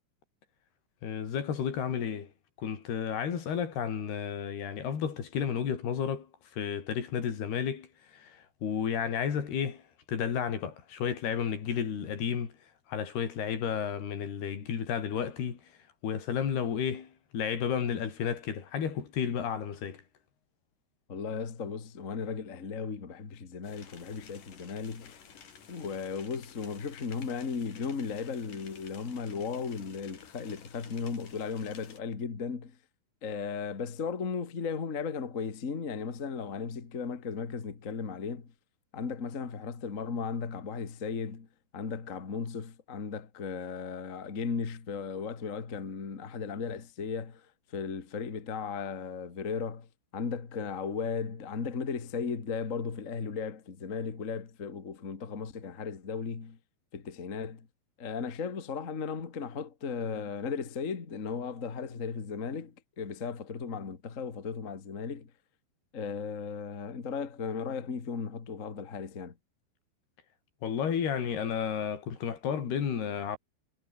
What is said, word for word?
آه، ازيك يا صديقي؟ عامل ايه؟ كنت آه، عايز اسالك عن آه، يعني افضل تشكيله من وجهه نظرك في تاريخ نادي الزمالك. ويعني عايزك ايه، تدلعني بقى شويه لعيبه من الجيل القديم على شويه لعيبه من الجيل بتاع دلوقتي. ويا سلام لو ايه، لعيبه بقى من الالفينات كده، حاجه كوكتيل بقى على مزاجك. والله يا اسطى، بص، هو انا راجل اهلاوي ما بحبش الزمالك وما بحبش لعيبه الزمالك. وبص، وما بشوفش ان هم يعني فيهم اللعيبه اللي هم الواو اللي تخ- اللي تخاف منهم او تقول عليهم لعيبه تقال جدا. آه بس برضه هم في لعيبهم لعيبه كانوا كويسين. يعني مثلا لو هنمسك كده مركز مركز نتكلم عليه. عندك مثلا في حراسه المرمى عندك عبد الواحد السيد، عندك عبد منصف، عندك آه جنش في وقت من الاوقات كان احد الاعمده الاساسيه في الفريق بتاع آه فيريرا. عندك آه، عواد، عندك نادر السيد لعب برضه في الاهلي ولعب في الزمالك ولعب في وفي منتخب مصر، كان حارس دولي في التسعينات. آه، انا شايف بصراحه ان انا ممكن احط آه، نادر السيد ان هو افضل حارس في تاريخ الزمالك بسبب فترته مع المنتخب وفترته مع الزمالك. آه، انت رايك رايك مين فيهم نحطه في افضل حارس يعني؟ والله يعني انا كنت محتار بين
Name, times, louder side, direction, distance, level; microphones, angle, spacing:
voice 1, 1.0-2.3 2.6-9.8 10.1-12.5 12.9-15.7 16.0-20.0 70.6-73.4, left 7 dB, 80° left, 5.6 m, -32 dB
voice 2, 21.1-25.2 25.7-32.8 33.2-38.5 38.9-41.5 41.7-49.9 50.1-56.6 56.9-57.7 58.0-65.3 65.9-69.4, left 5 dB, 30° left, 1.6 m, -36 dB
sound 1, 23.6-32.0, left 7 dB, 55° left, 4.6 m, -53 dB
omnidirectional pair, 4.5 m